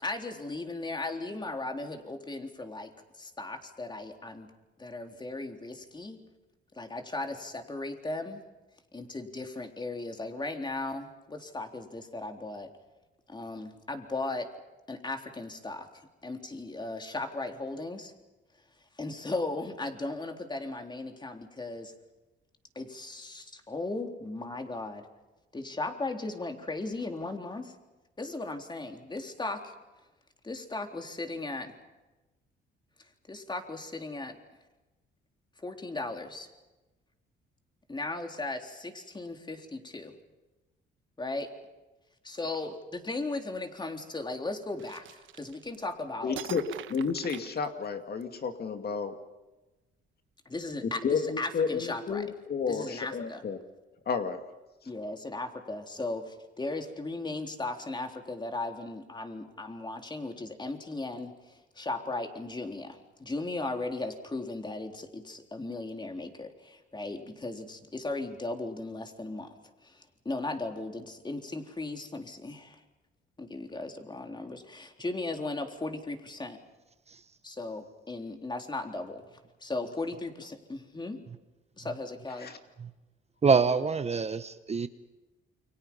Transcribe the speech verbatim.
I just leave in there. I leave my Robinhood open for like stocks that I, I'm that are very risky. Like I try to separate them into different areas. Like right now, what stock is this that I bought? Um, I bought an African stock, M T uh, ShopRite Holdings. And so I don't want to put that in my main account because it's, oh my God. Did ShopRite just went crazy in one month? This is what I'm saying. This stock, this stock was sitting at, this stock was sitting at fourteen dollars. Now it's at sixteen fifty-two, right? So the thing with when it comes to like, let's go back because we can talk about. When you say ShopRite, are you talking about? This is an this is an African ShopRite. This is in Africa. All right. Yeah, it's in Africa. So there is three main stocks in Africa that I've been I'm I'm watching, which is M T N, ShopRite, and Jumia. Jumia already has proven that it's it's a millionaire maker, right? Because it's it's already doubled in less than a month. No, not doubled. It's it's increased. Let me see. I'll give you guys the raw numbers. Jumia has went up forty-three percent. So in and that's not double. So forty-three percent. Mm-hmm. What's up, Hezekiah? Hello, I wanted to see.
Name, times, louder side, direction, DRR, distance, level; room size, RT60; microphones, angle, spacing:
voice 1, 0.0-2.9 3.2-4.5 4.8-6.2 6.8-8.5 8.9-12.7 13.3-14.5 14.9-15.9 16.2-18.1 19.0-21.9 22.8-25.1 25.5-27.7 28.2-29.7 30.4-31.7 33.3-34.4 35.6-36.5 37.9-40.1 41.2-41.5 42.2-46.4 50.5-52.2 52.7-53.4 54.9-61.3 61.8-69.5 69.8-72.8 73.4-76.6 77.4-79.2 79.6-81.2 81.8-82.5, left 2 dB, 20° left, 4 dB, 3.7 m, -37 dB
sound 1, 44.8-45.9 46.3-48.2, right 11 dB, 75° right, 1.1 m, -44 dB
voice 2, 46.2-46.6 46.9-49.2 51.0-53.6 54.1-54.4 54.8-54.9 82.4-82.6, left 5 dB, 50° left, 7 dB, 2.4 m, -31 dB
voice 3, 83.4-84.9, right 5 dB, 30° right, 12 dB, 1.0 m, -25 dB
29.0 x 24.5 x 5.6 m, 1.1 s
cardioid pair, 90°, 20 cm